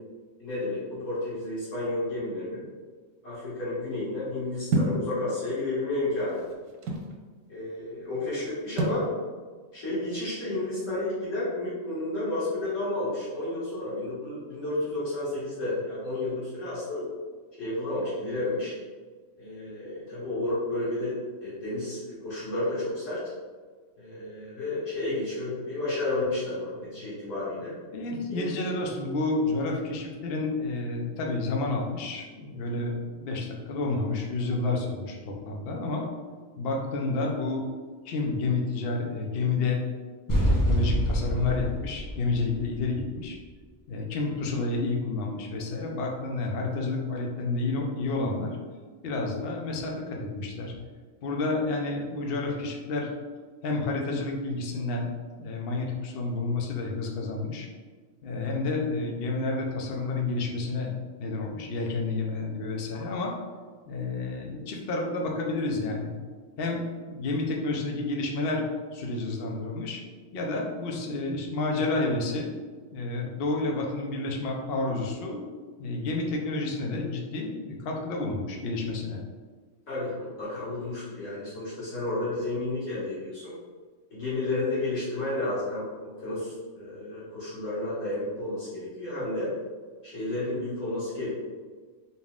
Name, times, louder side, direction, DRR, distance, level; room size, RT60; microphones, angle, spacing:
voice 1, 0.4-2.6 3.2-6.4 7.5-9.1 9.7-17.1 17.6-18.8 19.4-21.2 21.4-23.2 24.0-27.8 28.3-28.5 79.9-83.5 84.1-89.5 90.0-91.3, left 2 dB, 80° left, -11 dB, 1.9 m, -31 dB
sound 1, 4.7-5.1 5.9-7.1 8.8-9.1, right 2 dB, 85° right, 1.1 m, -27 dB
voice 2, 27.9-36.0 36.6-37.7 38.0-39.8 40.3-43.4 43.9-48.6 49.0-50.8 51.2-53.1 53.6-55.1 55.3-57.7 58.2-63.3 63.9-66.2 66.6-68.6 68.9-70.0 70.3-72.5 72.9-75.4 75.8-79.2, left 3 dB, 60° left, 0 dB, 0.8 m, -30 dB
sound 2, 40.3-43.3, equal, 25° left, 0.5 m, -26 dB
4.2 x 3.5 x 2.4 m, 1.5 s
omnidirectional pair, 1.3 m